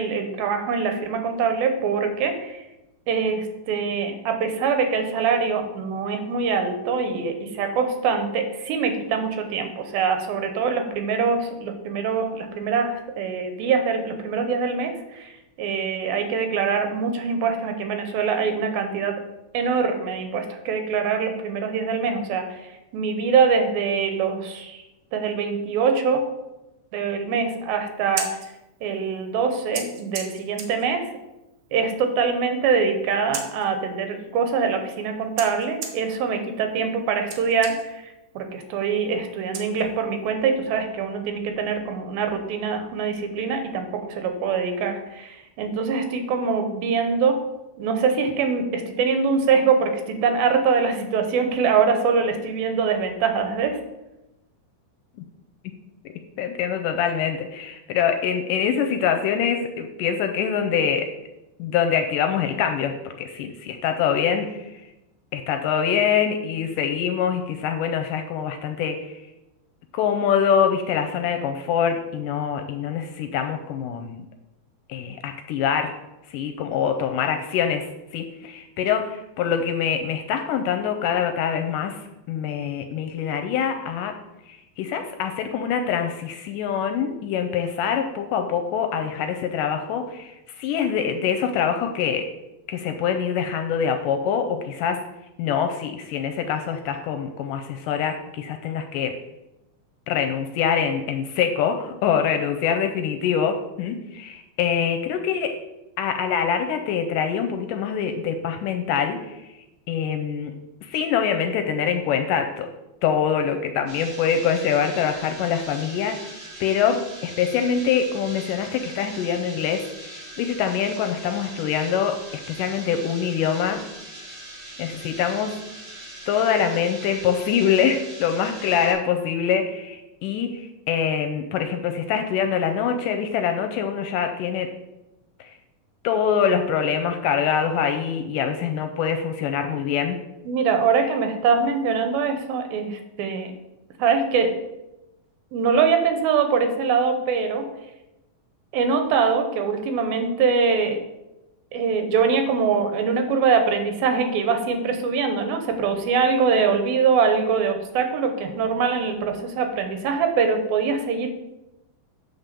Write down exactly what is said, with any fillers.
el, el trabajo en la firma contable porque este, a pesar de que el salario no es muy alto y, y sea constante, sí me quita mucho tiempo. O sea, sobre todo en los primeros, los primeros, los primeras, eh, días del, los primeros días del mes eh, hay que declarar muchos impuestos. Aquí en Venezuela hay una cantidad enorme de impuestos que declarar los primeros días del mes. O sea, mi vida desde, los, desde el veintiocho del mes hasta el doce del siguiente mes es totalmente dedicada a atender cosas de la oficina contable. Eso me quita tiempo para estudiar porque estoy estudiando inglés por mi cuenta y tú sabes que uno tiene que tener como una rutina, una disciplina y tampoco se lo puedo dedicar. Entonces estoy como viendo, no sé si es que estoy teniendo un sesgo porque estoy tan harta de la situación que ahora solo le estoy viendo desventajas, ¿ves? Te entiendo totalmente, pero en, en esas situaciones pienso que es donde, donde activamos el cambio, porque si, si está todo bien, está todo bien y seguimos y quizás, bueno, ya es como bastante cómodo, viste, la zona de confort y no, y no necesitamos como eh, activar, ¿sí? Como, o tomar acciones, ¿sí? Pero por lo que me, me estás contando cada, cada vez más, me, me inclinaría a quizás hacer como una transición y empezar poco a poco a dejar ese trabajo, si es de, de esos trabajos que, que se pueden ir dejando de a poco, o quizás no, si, si en ese caso estás con, como asesora, quizás tengas que renunciar en, en seco o renunciar definitivo. Eh, creo que a, a la larga te traería un poquito más de, de paz mental, eh, sin obviamente tener en cuenta todo. todo lo que también puede conllevar trabajar con la familia, pero especialmente, como mencionaste que estás estudiando inglés, viste, también cuando estamos estudiando, especialmente un idioma, necesitamos toda la mente posible, lo más clara posible, y, eh, por ejemplo, si estás estudiando a la noche, viste, a la noche uno ya tiene todos los problemas cargados ahí y a veces no puede funcionar muy bien. Mira, ahora que me estás mencionando eso, este, sabes que no lo había pensado por ese lado, pero he notado que últimamente eh, yo venía como en una curva de aprendizaje que iba siempre subiendo, ¿no? Se producía algo de olvido, algo de obstáculo, que es normal en el proceso de aprendizaje, pero podía seguir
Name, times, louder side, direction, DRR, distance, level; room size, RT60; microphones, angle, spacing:
voice 1, 0.0-2.7 3.1-19.2 19.5-24.8 25.1-26.3 26.9-28.4 28.8-31.1 31.7-47.4 47.8-53.8 140.5-143.5 144.0-144.6 145.5-147.7 148.7-151.0 151.7-161.3, right 5 dB, 90° right, 6 dB, 2.8 m, -23 dB
Scissors, 27.9-40.3, right 6 dB, 65° right, 2.2 m, -40 dB
voice 2, 56.4-61.1 61.6-64.8 65.3-69.2 69.9-74.3 74.9-75.9 76.3-77.8 78.1-82.0 82.3-84.1 84.5-92.3 92.7-95.0 95.4-99.1 100.1-105.5 106.0-109.4 109.9-110.5 110.8-112.7 113.0-116.3 116.6-122.2 122.5-123.8 124.8-125.6 126.3-134.7 135.4-135.6 136.0-140.2, left 7 dB, 80° left, 6 dB, 2.0 m, -24 dB
Friction - Grinding - Looped, 113.9-128.9, right 1 dB, 50° right, 4.7 m, -41 dB
8.8 x 3.9 x 6.8 m, 0.95 s
omnidirectional pair, 4.1 m